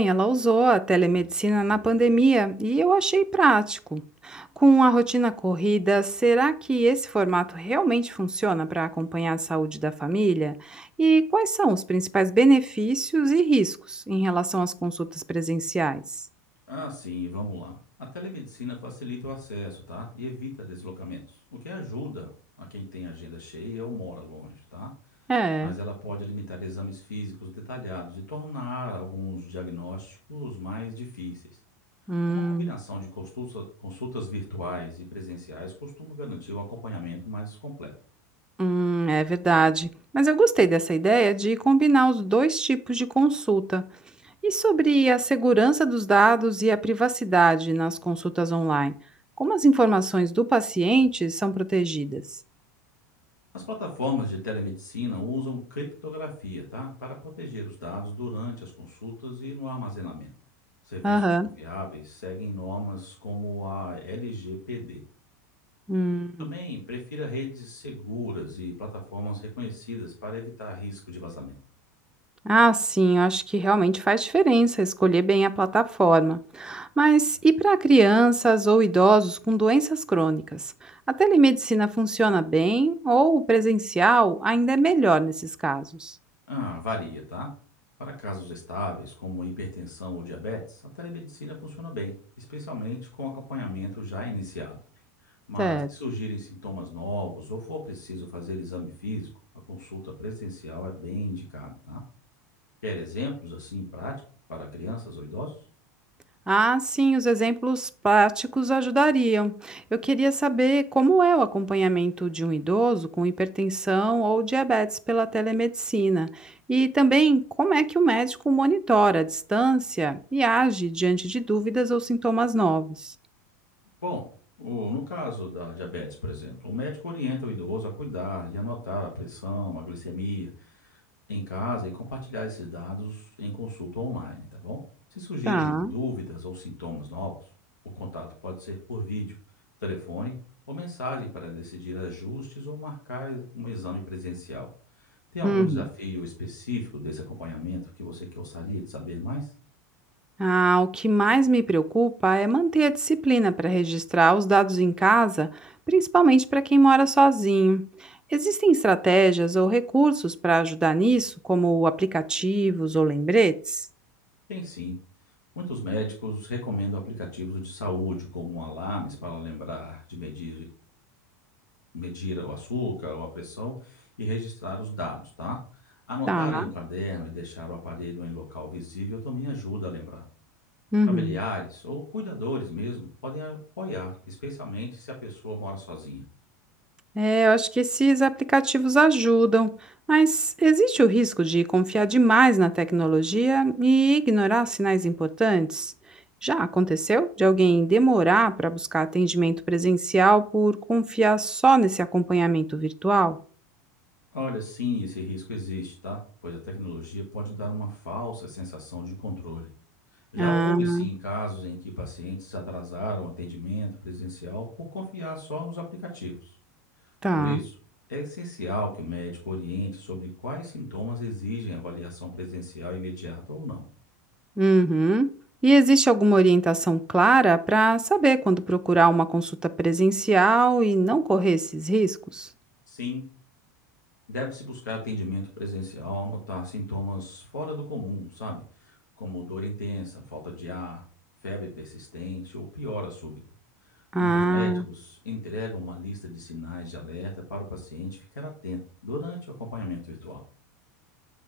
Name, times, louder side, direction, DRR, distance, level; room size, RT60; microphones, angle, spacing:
voice 1, 0.0-16.0 25.3-25.7 32.1-32.7 38.6-43.8 44.4-48.9 49.4-52.2 61.0-61.5 65.9-66.5 72.4-80.9 81.2-86.1 95.6-95.9 106.5-123.1 135.5-135.9 145.4-145.9 150.4-163.8 176.3-176.6 180.9-181.4 187.2-189.7 190.1-195.9 196.4-203.4 210.4-211.1 217.2-217.6 224.6-225.3 225.6-232.5 244.1-244.8, right 3 dB, 10° right, 8 dB, 0.5 m, -22 dB
voice 2, 16.7-17.8 18.1-22.3 22.6-24.9 25.6-31.6 32.3-37.9 53.5-60.3 60.8-65.0 66.4-71.6 86.5-87.5 88.0-94.8 95.5-99.3 99.7-102.0 102.8-104.1 104.5-105.6 124.0-124.3 124.6-131.0 131.3-134.8 135.1-137.3 137.9-139.4 139.8-140.4 140.7-144.7 145.0-149.5 164.5-165.0 165.5-170.7 171.9-180.2 181.1-186.2 204.3-209.7 210.1-215.8 216.1-216.6 217.3-217.7 218.1-223.8 232.9-233.2 234.3-241.0 241.4-243.4 243.9-250.4, left 2 dB, 90° left, 0 dB, 1.3 m, -34 dB
7.3 x 3.4 x 4.6 m, 0.43 s
hypercardioid pair, 90°, 10 cm